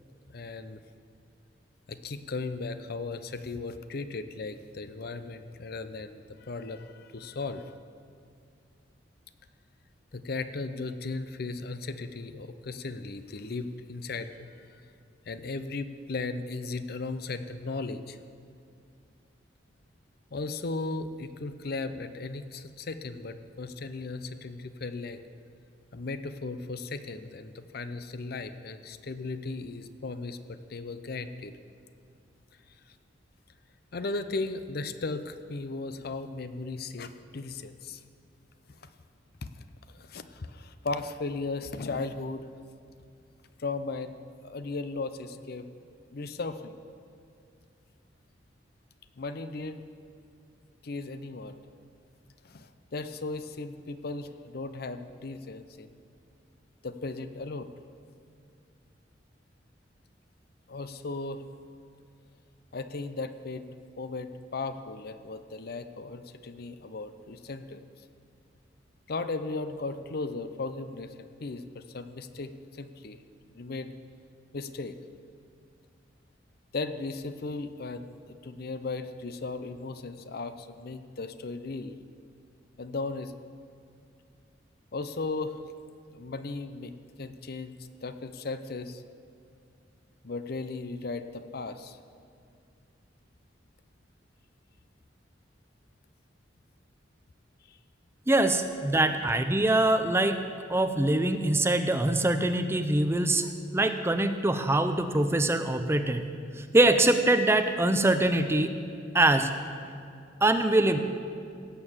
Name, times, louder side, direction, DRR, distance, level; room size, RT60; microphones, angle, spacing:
voice 1, 0.3-0.8 1.9-7.7 10.1-14.3 15.3-18.2 20.3-25.2 25.9-31.5 33.9-38.0 39.4-39.5 39.9-42.5 43.6-44.1 44.4-45.7 46.1-46.8 49.2-49.8 50.8-51.6 52.4-55.9 56.8-57.7 60.7-61.4 62.7-63.7 64.0-67.8 69.1-73.2 73.5-73.9 74.5-75.0 76.7-82.0 82.8-83.3 84.9-85.6 86.1-87.7 88.0-89.0 90.2-92.0 97.7-97.8, left 3 dB, 55° left, 11 dB, 0.6 m, -36 dB
voice 2, 98.3-100.4 100.7-103.5 103.7-106.3 106.6-108.7 109.1-109.5 110.4-111.0, right 2 dB, 15° right, 8 dB, 0.6 m, -23 dB
17.5 x 7.0 x 7.2 m, 2.4 s
head